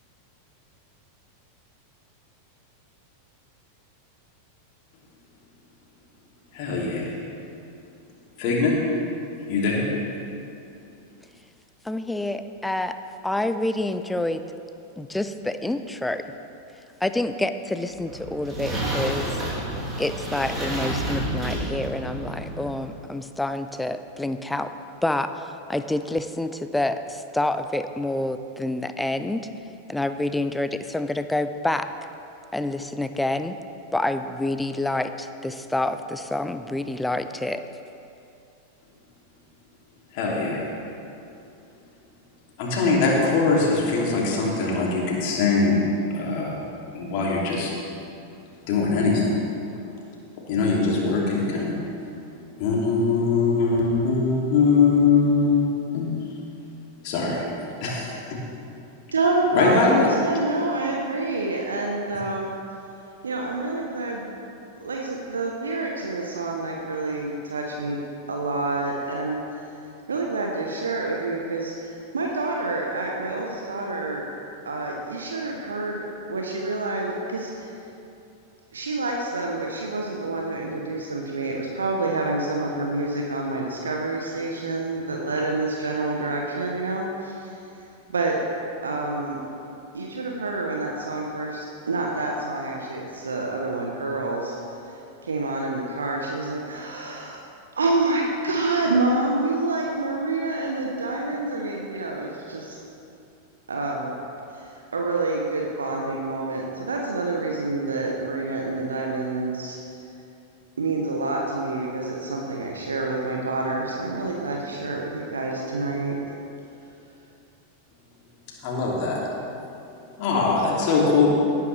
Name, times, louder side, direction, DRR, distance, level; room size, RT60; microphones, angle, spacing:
voice 1, 6.5-7.1 8.4-8.8 9.5-9.9 40.1-40.7 42.6-45.8 46.1-46.6 46.9-47.7 48.7-49.4 50.5-51.8 52.6-56.1 57.0-57.5 57.8-58.2 59.5-60.1 118.6-119.2 120.2-121.3, left 4 dB, 45° left, -3 dB, 2.9 m, -22 dB
voice 2, 11.9-12.9 13.2-14.4 15.0-16.2 17.0-19.3 20.0-24.7 25.0-25.3 25.7-29.5 29.9-31.9 32.5-33.5 33.9-37.6, left 1 dB, 5° left, 10 dB, 0.5 m, -27 dB
sound 1, 17.9-22.9, right 1 dB, 15° right, 3.3 m, -30 dB
voice 3, 59.1-62.6 63.2-64.3 64.8-68.0 68.3-69.4 70.1-74.3 74.6-77.7 78.7-87.6 88.1-88.4 88.8-89.4 89.9-94.6 94.9-97.4 97.8-102.8 103.7-104.1 104.5-109.9 110.8-116.2, right 2 dB, 70° right, 0 dB, 1.1 m, -27 dB
18.0 x 9.6 x 3.4 m, 2.7 s
figure-of-eight pair, 90°, 0 cm